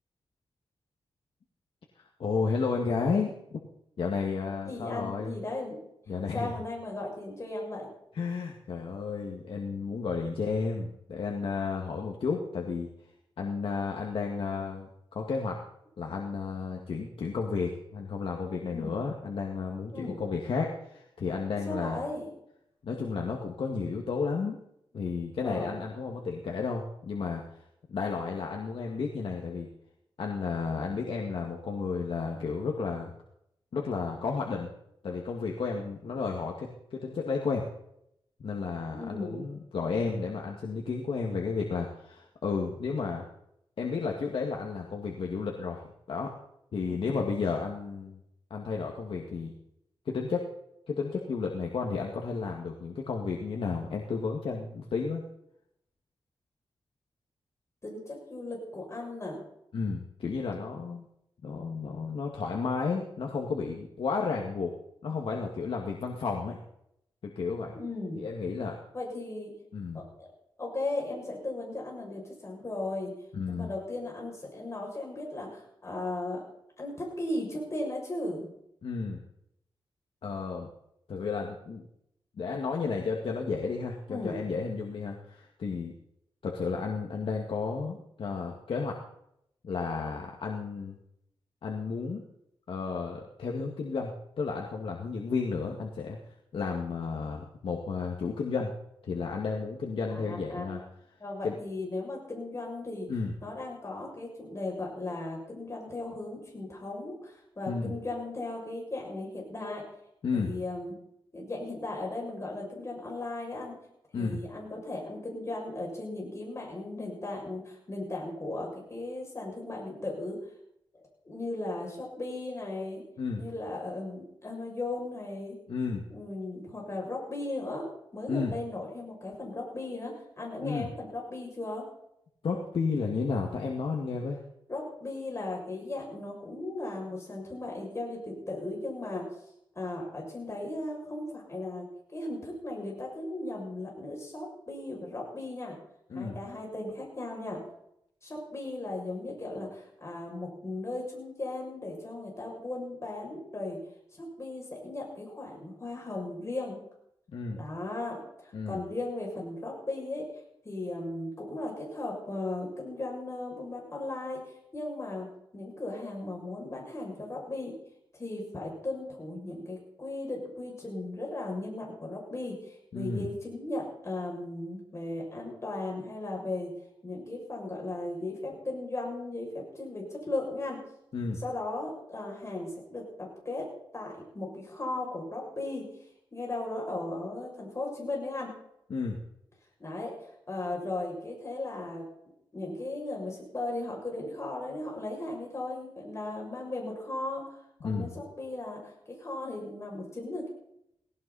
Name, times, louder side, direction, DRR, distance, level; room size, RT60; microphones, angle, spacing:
voice 1, 2.2-3.6 4.0-5.4 6.1-6.5 8.1-12.9 13.4-15.6 16.0-22.0 22.8-24.6 24.9-27.4 27.9-29.7 30.2-33.1 33.7-34.7 35.0-37.6 38.4-43.3 43.8-45.8 46.1-46.3 46.7-48.2 48.5-49.5 50.1-50.5 50.9-55.2 59.7-61.1 61.4-64.7 65.0-66.6 67.2-67.8 68.2-68.7 69.7-70.0 73.3-73.7 78.8-79.2 80.2-80.7 81.1-81.9 82.4-85.9 86.4-89.0 89.6-91.0 91.6-92.2 92.7-96.2 96.5-98.7 99.0-100.8 101.4-101.5 103.1-103.3 107.7-108.0 110.2-110.5 114.1-114.4 123.2-123.4 125.7-126.0 128.3-128.5 130.6-130.9 132.4-134.4 146.1-146.4 157.3-157.6 158.5-158.8 172.9-173.3 181.1-181.4 188.9-189.2 197.8-198.1, left 4 dB, 80° left, 0 dB, 2.0 m, -32 dB
voice 2, 4.6-5.8 6.3-7.9 18.7-19.0 19.9-20.2 21.6-22.2 25.4-25.8 38.9-39.4 46.9-47.2 57.8-59.4 67.7-68.2 68.9-69.5 69.9-70.3 70.6-73.1 73.5-76.4 76.8-78.5 84.1-84.4 100.1-100.7 101.2-103.1 103.4-109.8 110.3-110.9 111.3-113.8 114.1-120.4 120.9-123.0 123.4-125.6 126.1-131.9 134.7-139.3 139.7-145.8 146.1-147.6 148.2-153.8 154.1-156.8 157.6-160.3 160.6-164.4 164.7-165.3 165.5-167.8 168.1-176.7 177.0-180.8 181.4-183.7 183.9-185.8 186.3-188.5 189.8-190.1 190.5-192.1 192.5-197.5 197.8-200.5, left 2 dB, 30° left, -1 dB, 6.8 m, -36 dB
18.5 x 17.5 x 4.2 m, 0.76 s
wide cardioid pair, 100°, 9 cm